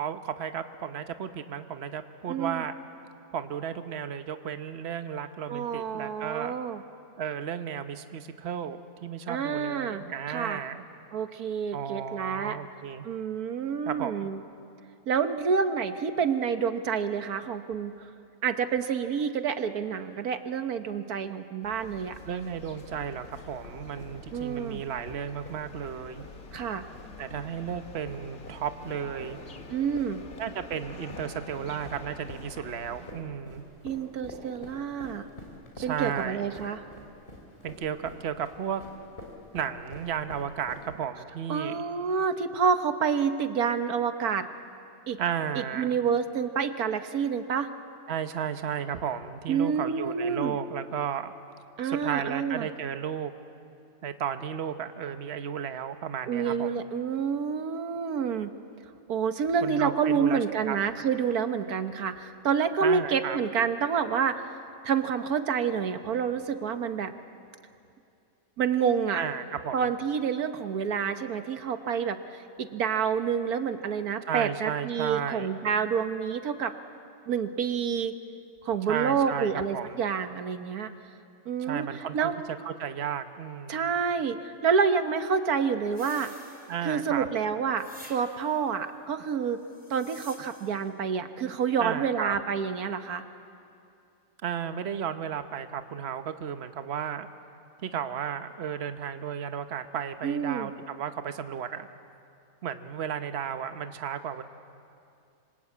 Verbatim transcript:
ขอขออภัยครับผมน่าจะพูดผิดมั้งผมน่าจะพูอืดว่าม ผมดูได้ทุกแนวเลยยกเว้นเรื่องรักโรอ๋แมนติกแล้วก็อ เอ่อเรื่องแนวมิสมิวสิคัลที่ไม่ชออบดูเลยอาค่ะ โอเค อ๋อเก็ตแล้ว โอเคอืครับผม ม แล้วเรื่องไหนที่เป็นในดวงใจเลยคะของคุณ? อาจจะเป็นซีรีส์ก็ได้ หรือเป็นหนังก็ได้ เรื่องในดวงใจของคุณบ้านเลยอะ เรื่องในดวงใจเหรอครับผม มันจอืริง ๆ มันมีม หลายเรื่องมาก ๆ เลย ค่ะ แต่ถ้าให้เลือกเป็นท็อปเลย อืม น่าจะเป็น Interstellar ครับ น่าจะดีที่สุดแล้ว อืม Interstellar เป็ใชนเกี่ยวกับอะไร่ คะ? เป็นเกี่ยวกับ เกี่ยวกับพวกหนังยานอวกาศครับผม ที่ อ๋อ ที่พ่อเขาไปติดยานอวกาศ อีก ออีก า Universe หนึ่งเปล่า? อีกกาแล็กซีหนึ่งเปล่า? ใช่ ๆ ๆ ครับผม ทอีื่ลูกเขาอยู่ในโลก ม แล้วก็อา สุดท้ายแล้วก็ได้เจอๆ ลูกในตอนที่ลูกอะ เออ มีอายุแล้ว ประมาณเนี้ยมีอครัายุแล บผม อืม โอ้ ซึ่งเรื่คอุงนี้เรเฮาาก็ลเคยดูุ้นแลเ้หมวืใอนกช่ไหมันครับ? นะ เคยดูแล้วเหมือนกันค่ะ ตอนแรกก็อา ไม่เก็ตครับ เหมือนกัน ต้องแบบว่าทำความเข้าใจหน่อยอะ เพราะเรารู้สึกว่ามันแบบ มันงงออะ า ครับผม ตอนที่ในเรื่องของเวลา ใช่ไหม ที่เขาไปแบบอีกดาวหนึ่ง แล้วเหมือนอะไรนะ ใแปด นาทีช่ ของๆ ๆ ดาวดวงนี้เท่ากับ หนึ่ง ปีของใบชนโลก ่ ๆ หรืออะครับผม ไรสักอย่าง อะไรเงี้ย อืใช่ ม มันค่อนแลข้้างว ที่จะเข้าใจยาก อืม ใช่ แล้วเรายังไม่เข้าใจอยู่เลยว่า อา คือสรุปครับ แล้วอะ ตัวพ่ออะ ก็คือตอนที่เขาขับยานไปอะ คือเขาย้ออา นเวลาครับ ไป อย่างเงี้ยเหรอคะ? อา ไม่ได้ย้อนเวลาไปครับคุณ House ก็คือเหมือนกับว่า ที่เขาอะ เออ เดินทางโดยยานอวกาศไป ไปอืดาวที่ม แบบว่าเขาไปสำรวจอะ เหมือนเวลาในดาวอะมันช้ากว่า ว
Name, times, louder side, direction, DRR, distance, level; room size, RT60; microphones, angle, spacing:
voice 1, 0.0-2.7 3.3-6.5 7.2-10.8 11.7-13.1 13.9-14.3 22.3-26.2 27.2-29.4 30.4-33.6 35.8-36.4 37.6-38.8 39.5-41.8 45.2-45.9 48.1-51.3 51.8-53.3 54.0-56.8 59.6-60.8 62.8-63.4 69.1-69.9 74.3-75.5 78.8-80.0 81.6-82.3 82.6-83.9 86.7-87.3 91.8-92.3 94.4-97.3 97.8-101.9 102.6-104.4, right 8 dB, 50° right, 9 dB, 1.2 m, -34 dB
voice 2, 2.3-2.6 5.5-6.8 9.3-10.6 11.1-12.6 13.0-14.4 15.1-18.1 18.4-22.2 24.3-24.8 26.5-26.8 29.7-30.2 33.8-35.3 35.8-36.8 41.5-44.5 45.1-45.2 45.5-47.7 49.5-50.6 51.8-52.7 56.3-58.5 59.1-67.1 68.6-69.2 69.7-76.7 77.3-78.1 78.6-80.9 81.4-81.9 82.1-82.3 83.7-86.3 86.8-89.6 89.9-93.2 100.2-100.7, right 6 dB, 85° right, 9 dB, 1.6 m, -28 dB
Stadt - Berlin Märkisches Ufer Herbsttag Sirenen, 21.6-33.1, left 4 dB, 70° left, 2.1 m, -48 dB
sound 1, 22.8-41.1, left 1 dB, 35° left, 3.9 m, -47 dB
Nice Swoosh, 85.9-87.1 87.8-88.6 89.6-90.9, equal, 5° right, 2.7 m, -50 dB
27.0 x 25.5 x 8.5 m, 2.5 s
omnidirectional pair, 1.5 m